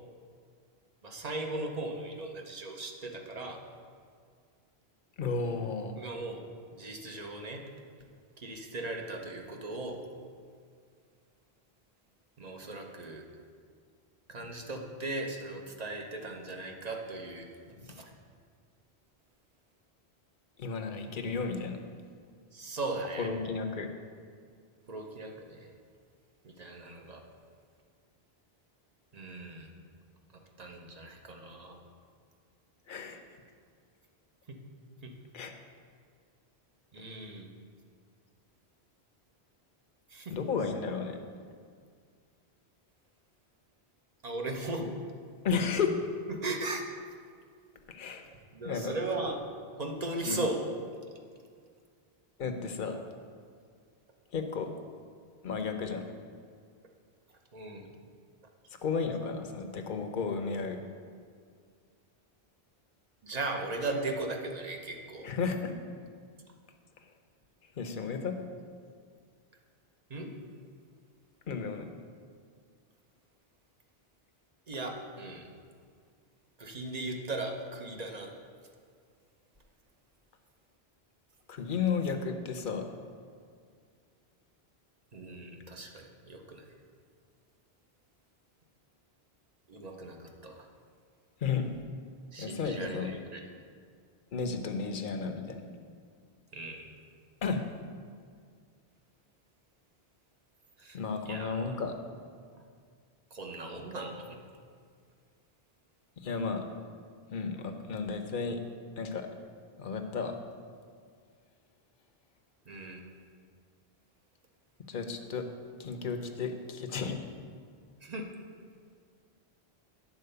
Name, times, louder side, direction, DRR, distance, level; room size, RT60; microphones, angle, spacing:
voice 1, 1.0-3.6 6.0-6.4 6.7-7.6 8.4-10.0 12.4-13.2 14.3-17.5 17.8-18.1 22.5-23.3 24.9-25.7 26.4-27.2 29.1-29.7 30.3-31.8 34.5-34.6 35.0-35.2 36.9-37.5 40.1-40.4 44.2-44.9 46.3-46.8 48.3-49.4 49.8-50.6 57.5-57.9 63.2-65.3 70.1-70.3 74.7-75.5 76.6-78.3 85.1-86.7 89.7-90.7 92.3-93.4 96.5-96.8 100.8-101.0 101.2-101.8 103.3-104.2 112.7-113.0 118.0-118.3, right 2 dB, 40° right, 2 dB, 0.9 m, -38 dB
voice 2, 5.2-6.0 17.8-17.9 20.6-21.8 23.1-23.9 32.9-33.2 35.3-35.5 40.3-41.2 45.4-45.9 47.9-48.3 48.6-48.9 50.3-50.4 52.4-53.0 54.3-54.7 55.4-56.0 58.8-60.8 65.2-65.7 67.8-68.4 71.5-71.9 81.5-82.9 91.4-91.7 92.4-93.1 94.3-95.7 97.4-97.6 100.9-101.9 106.2-106.6 107.3-108.6 109.0-109.3 109.8-110.4 114.9-115.5 115.8-117.2, left 5 dB, 55° left, 5 dB, 0.9 m, -33 dB
9.5 x 4.3 x 6.7 m, 2.1 s
omnidirectional pair, 1.1 m